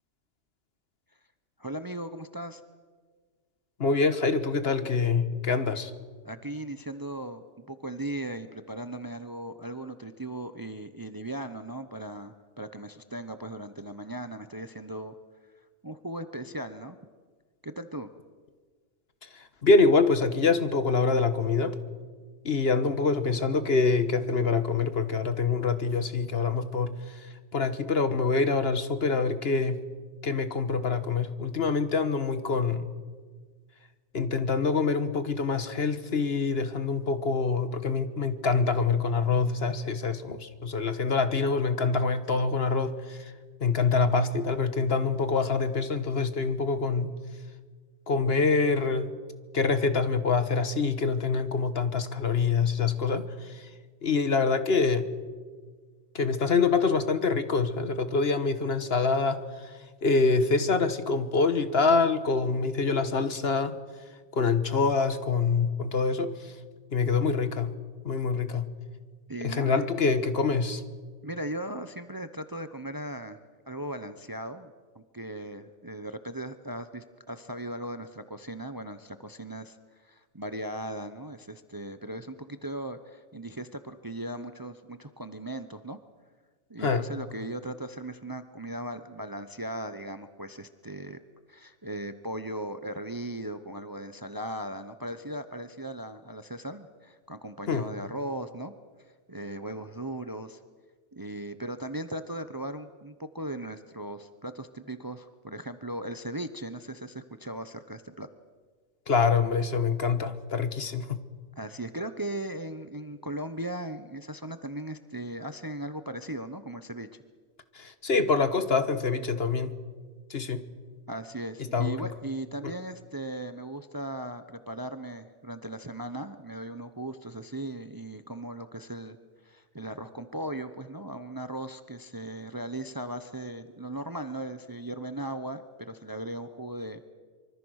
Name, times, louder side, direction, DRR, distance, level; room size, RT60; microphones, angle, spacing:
voice 1, 1.6-2.6 6.2-15.1 15.8-17.0 17.6-18.1 69.3-69.9 71.2-73.4 73.7-74.7 74.9-79.8 80.0-86.0 86.7-91.2 91.5-98.7 99.3-100.6 101.1-108.3 111.6-117.1 121.1-129.2 129.4-137.1, right 1 dB, 20° right, 10 dB, 0.8 m, -38 dB
voice 2, 3.8-5.9 19.3-21.8 22.4-29.8 30.2-32.8 34.1-43.2 43.6-47.1 48.1-49.1 49.5-53.7 54.0-55.1 56.1-59.4 60.0-63.8 64.3-66.5 66.9-67.7 68.0-68.6 69.4-70.8 86.8-87.0 97.7-97.8 109.1-111.2 117.7-119.7 120.3-120.6 121.6-122.0 122.6-122.7, left 4 dB, 55° left, 10 dB, 1.5 m, -25 dB
25.0 x 24.0 x 6.5 m, 1.5 s
omnidirectional pair, 1.2 m